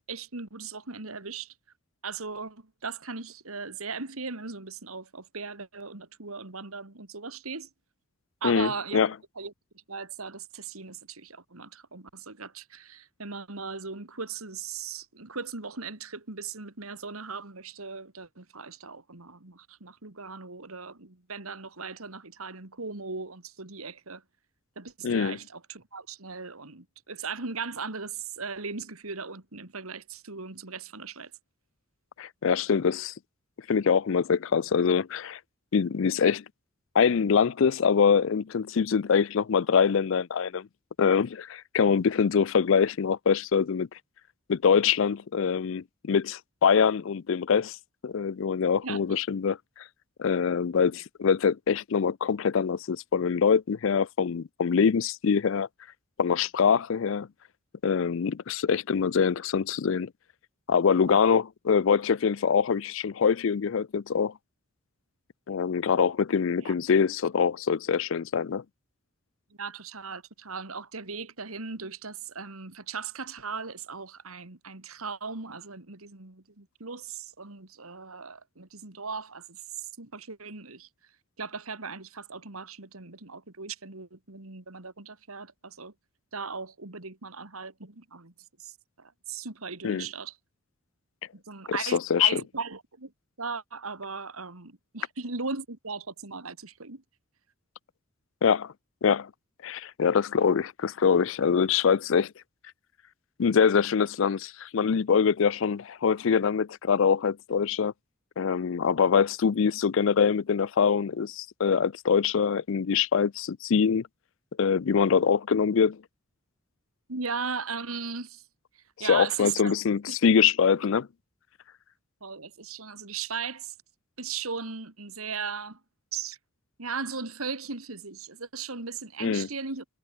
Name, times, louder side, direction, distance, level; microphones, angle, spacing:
voice 1, 0.1-1.5 2.0-7.7 8.4-9.0 9.4-9.5 9.9-24.2 24.8-31.3 48.8-49.2 61.0-61.2 66.6-66.7 69.6-79.6 80.0-80.9 81.4-85.9 86.3-88.3 88.6-88.7 89.0-90.3 91.3-93.1 93.4-97.0 117.1-118.4 119.0-119.7 120.1-120.2 122.2-123.7 124.2-125.8 126.1-126.4 126.8-129.8, right 5 dB, 85° right, 2.6 m, -38 dB
voice 2, 8.4-9.1 25.0-25.4 32.2-33.1 33.7-35.4 35.7-36.4 36.9-40.7 41.0-43.9 44.5-47.8 48.0-49.6 50.2-55.7 56.2-57.3 57.8-60.1 60.7-64.3 65.5-68.6 89.8-90.1 91.7-92.4 98.4-98.7 99.0-99.3 99.6-102.3 103.4-107.9 108.4-114.1 114.6-116.0 119.0-121.1 129.2-129.5, left 6 dB, 65° left, 0.4 m, -24 dB
head